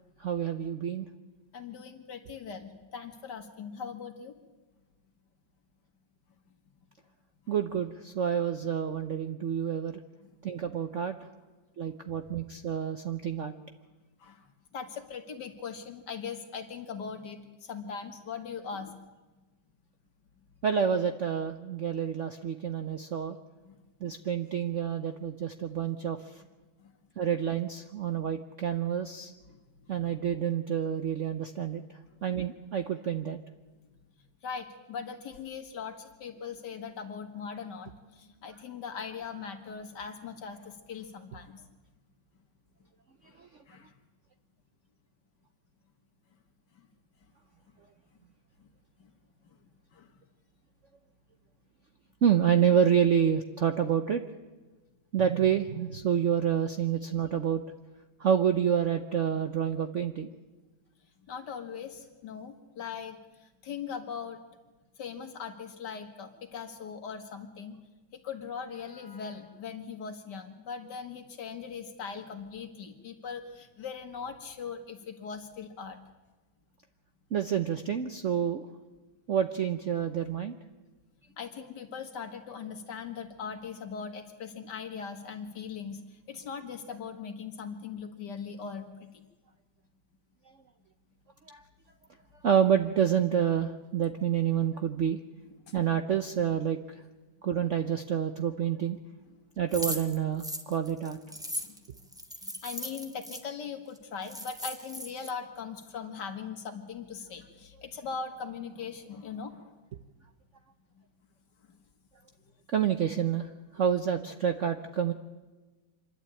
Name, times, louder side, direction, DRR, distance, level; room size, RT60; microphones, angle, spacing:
voice 1, 0.2-1.1 7.5-10.0 10.4-11.2 11.8-13.5 20.6-23.4 24.0-26.4 27.2-29.3 29.9-31.8 32.2-33.4 43.4-43.5 52.2-54.2 55.1-57.6 58.2-60.3 77.3-78.7 79.3-80.5 91.5-91.6 92.4-95.2 95.7-96.8 97.4-99.0 99.6-101.2 112.7-115.1, right 8 dB, 60° right, 7 dB, 0.8 m, -28 dB
voice 2, 1.5-4.3 7.5-7.6 14.2-14.5 14.7-18.9 23.7-23.8 24.1-24.2 26.8-26.9 29.5-29.6 30.0-30.1 34.4-41.6 43.2-43.3 43.7-44.0 46.8-46.9 48.6-48.7 49.0-49.1 49.9-50.1 61.2-64.4 65.0-67.8 68.1-76.0 81.4-89.2 95.7-95.9 101.6-101.8 102.4-109.7 111.7-111.8, left 6 dB, 60° left, 5 dB, 2.1 m, -40 dB
sound 1, 99.7-103.4 104.0-104.1 104.2-105.3, equal, 5° right, 0.6 m, -38 dB
26.0 x 11.5 x 8.8 m, 1.2 s
omnidirectional pair, 2.1 m